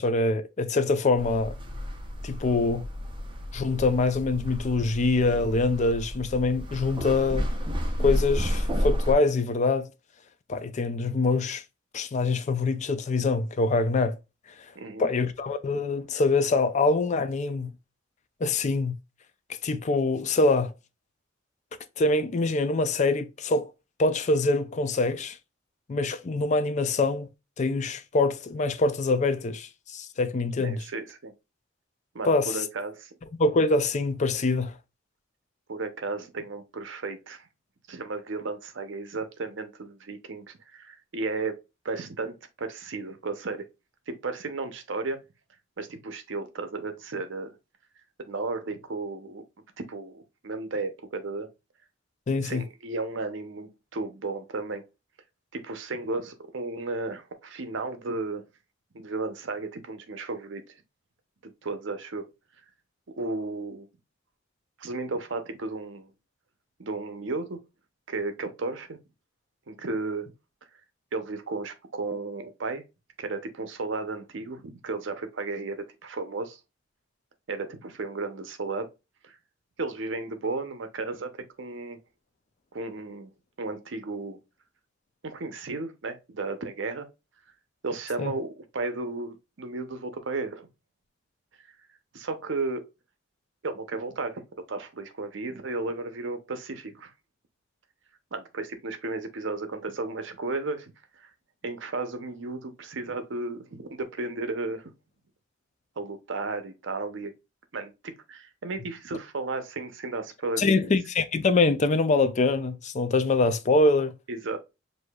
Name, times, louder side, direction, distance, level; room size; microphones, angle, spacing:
voice 1, 0.0-1.6 2.2-2.9 3.5-7.5 8.0-9.9 10.5-11.6 11.9-14.2 15.0-17.7 18.4-18.9 19.6-20.7 22.0-23.7 24.0-25.4 25.9-27.3 27.6-30.9 32.2-32.6 33.3-34.8 52.3-52.6 88.2-88.3 110.6-114.1, left 3 dB, 35° left, 0.4 m, -24 dB
sound 1, 1.2-9.1, equal, 25° right, 0.7 m, -31 dB
voice 2, 14.7-15.1 30.6-31.3 32.1-33.1 35.7-37.5 37.9-41.6 41.8-43.6 44.1-45.2 45.8-47.5 48.2-49.4 49.9-51.5 52.4-54.9 55.5-58.4 58.9-60.6 61.4-62.3 63.2-63.9 64.8-66.1 66.8-67.6 68.1-69.0 69.7-70.3 71.1-72.8 73.2-76.6 77.5-78.9 79.2-79.4 79.8-82.0 82.7-83.3 83.6-84.4 85.2-87.1 87.8-90.7 92.1-92.9 93.6-94.4 94.7-97.1 98.3-101.3 101.6-104.9 106.0-107.3 107.7-110.9 114.3-114.6, right 3 dB, 65° right, 0.7 m, -34 dB
6.3 x 2.7 x 2.3 m
head